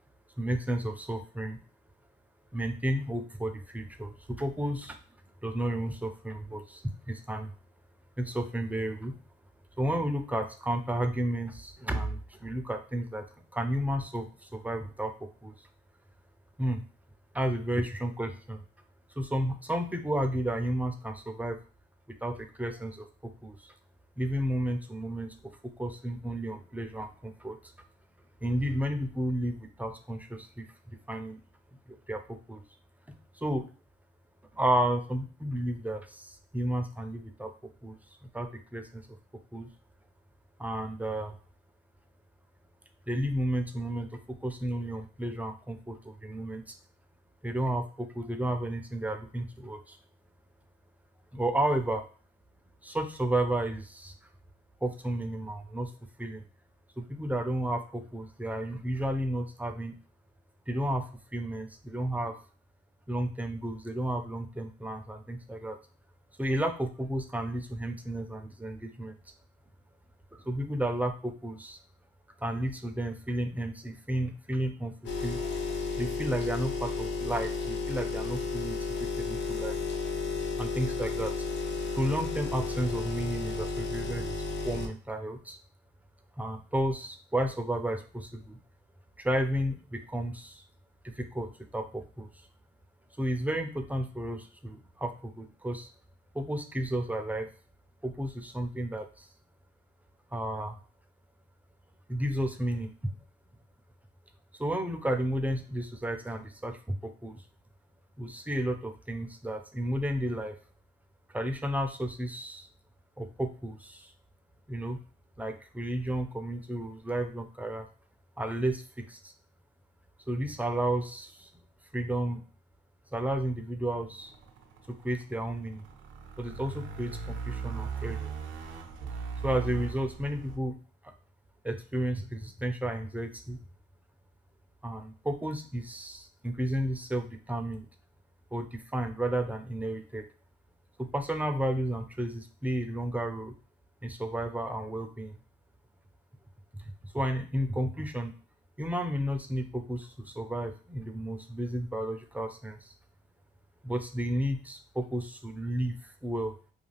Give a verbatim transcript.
to make sense of suffering, maintain hope for the future. So purpose does not remove suffering, but it can make suffering bearable. So when we look at counter arguments and we look at things like can humans sur- survive without purpose? Hmm, that's a very strong question. So some some people argue that humans can survive without a clear sense of purpose, living moment to moment or focusing only on pleasure and comfort. Indeed, many people live without consciously defining their purpose. So uh, some people believe that humans can live without purpose, without a clear sense of purpose, and uh, they live moment to moment of focusing only on pleasure and comfort of the moment. They don't have purpose, they don't have anything they are looking towards. But however, such survival is often minimal, not fulfilling. So people that don't have purpose, they are usually not having, they don't have fulfillment, they don't have long-term goals, they don't have long-term plans and things like that. So a lack of purpose can lead to emptiness and disengagement. So people that lack purpose can lead to them feeling empty, feeling feeling unfulfilled. They feel like they are not part of life. They feel like they are not fully integrated into life and things like that. So long-term absence of meaning is associated with poor mental health. Uh, thus, while survival is possible, thriving becomes difficult without purpose. So it's very important for us to have purpose because purpose keeps us alive. Purpose is something that uh, it gives us meaning. So when we look at the modern day society and the search for purpose, we see a lot of things that in modern day life, traditional sources of purpose, you know, like religion, community rules, lifelong career, are less fixed. So this allows freedom, it allows individuals to create their own meaning, but it also creates confusion and pressure. So as a result, many people experience existential anxiety, and purpose is increasingly self-determined or defined rather than inherited. So personal values and choices play a longer role in survival and well-being. So in, in conclusion, human may not need purpose to survive in the most basic biological sense, but they need purpose to live well.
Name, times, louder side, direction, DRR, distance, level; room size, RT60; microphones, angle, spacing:
voice 1, 0.4-1.6 2.5-5.0 5.4-7.5 8.2-9.1 9.8-13.3 13.5-15.7 16.6-16.8 17.3-18.6 19.2-21.6 22.2-23.1 23.4-23.7 24.2-25.3 25.8-27.7 28.4-31.4 31.9-32.6 33.3-33.6 34.5-37.5 37.8-39.0 39.5-39.7 40.6-41.4 43.1-46.7 47.4-50.0 51.3-52.0 52.8-54.1 54.8-55.9 56.2-56.4 57.0-59.9 60.7-61.0 61.3-62.4 63.1-65.8 66.4-69.1 70.3-71.8 72.4-74.9 75.2-75.4 76.0-79.8 80.6-81.3 82.0-84.3 84.6-85.6 86.4-88.6 89.2-90.6 91.0-92.3 93.2-95.9 96.3-97.5 98.0-99.3 100.3-100.8 102.1-103.1 104.6-107.4 108.2-110.6 111.3-112.7 113.2-114.1 114.7-115.0 115.4-117.9 118.4-119.3 120.3-121.5 121.9-122.4 123.1-124.3 124.9-125.9 126.4-128.3 129.4-130.7 131.6-133.6 134.8-137.9 138.5-140.2 141.0-143.5 144.0-145.4 146.8-148.3 148.8-152.9 153.8-156.5, right 1 dB, 10° right, 6 dB, 0.4 m, -32 dB
sound 1, 75.1-84.9, left 4 dB, 60° left, 0.6 m, -33 dB
sound 2, 124.2-130.6, right 6 dB, 75° right, 0.5 m, -39 dB
2.4 x 2.3 x 3.2 m, 0.39 s
cardioid pair, 90°, 20 cm